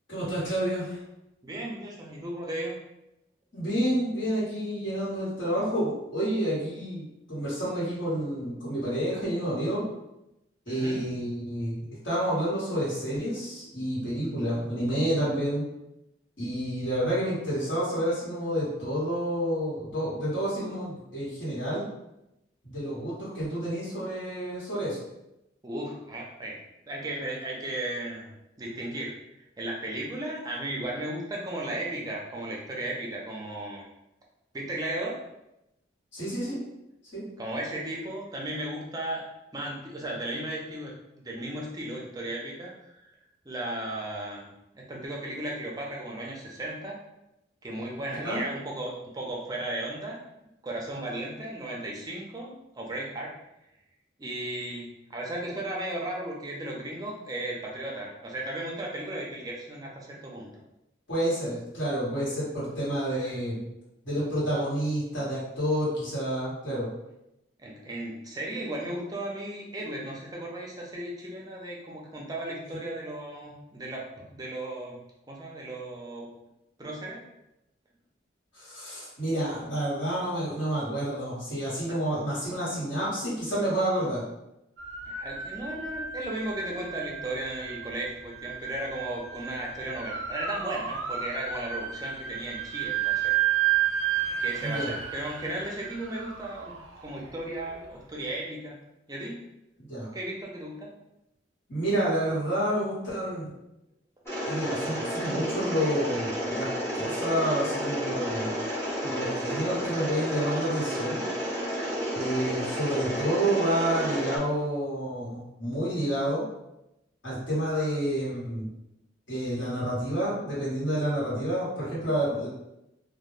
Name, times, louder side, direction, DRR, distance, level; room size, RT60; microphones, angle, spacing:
voice 1, 0.1-1.0 3.5-9.8 10.7-15.6 16.4-21.8 22.6-25.0 36.1-36.6 37.1-37.2 48.2-48.5 61.1-63.6 64.0-66.9 78.5-84.2 94.6-94.9 99.9-100.1 101.7-103.4 104.4-108.6 109.0-111.2 112.1-116.4 117.2-118.7 119.3-122.5, right 1 dB, 75° left, -9 dB, 1.2 m, -29 dB
voice 2, 1.4-2.8 10.7-11.1 25.6-26.6 26.9-28.3 28.6-29.1 29.6-33.8 34.5-35.2 37.4-39.2 39.5-40.9 41.2-43.1 43.5-44.5 44.7-47.0 47.6-50.2 50.6-53.3 54.2-60.5 67.6-75.0 75.3-76.3 76.8-77.2 81.8-81.9 85.1-93.4 94.4-96.7 97.0-98.8 99.1-99.4 100.1-100.9, right 1 dB, 20° right, -2 dB, 0.4 m, -35 dB
sound 1, 84.8-97.8, right 9 dB, 90° right, 0.4 m, -32 dB
Mechanisms, 104.3-114.4, equal, 15° left, 0.7 m, -31 dB
2.2 x 2.1 x 3.0 m, 0.89 s
head